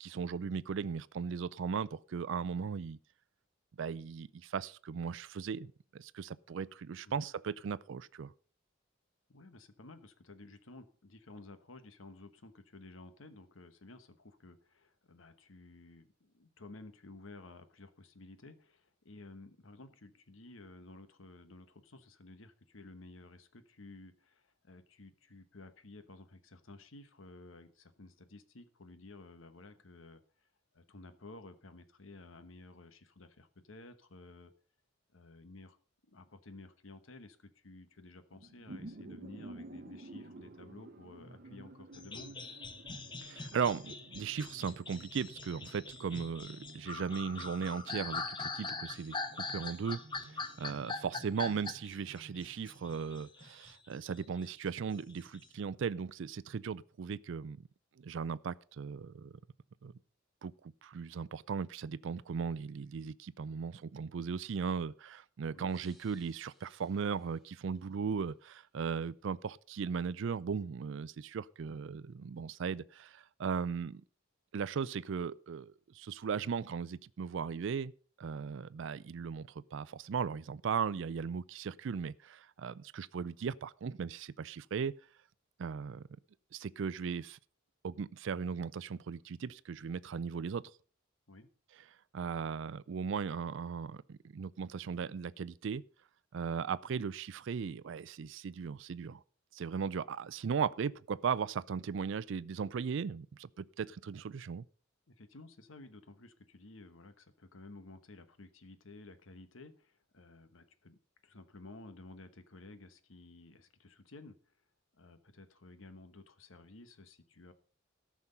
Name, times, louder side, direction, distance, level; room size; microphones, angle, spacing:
voice 1, 0.0-3.0 3.8-8.3 43.2-49.2 49.5-50.0 50.3-57.6 58.0-59.3 59.8-59.9 60.4-74.0 74.5-77.9 78.2-85.0 85.6-86.1 86.5-87.4 87.8-90.6 92.1-95.8 96.3-99.2 99.5-104.6, right 6 dB, 65° right, 0.4 m, -37 dB
voice 2, 9.3-30.5 30.7-34.5 35.1-35.8 36.1-42.4 50.6-50.9 65.5-65.7 91.3-91.5 105.1-111.0 111.2-114.4 114.9-117.5, left 2 dB, 75° left, 1.2 m, -54 dB
sound 1, 38.3-53.1, right 2 dB, 50° right, 0.8 m, -53 dB
sound 2, 41.9-53.8 54.1-55.5, left 4 dB, 25° left, 0.9 m, -42 dB
sound 3, 65.7-68.5, right 1 dB, ahead, 2.2 m, -68 dB
13.5 x 6.2 x 5.5 m
head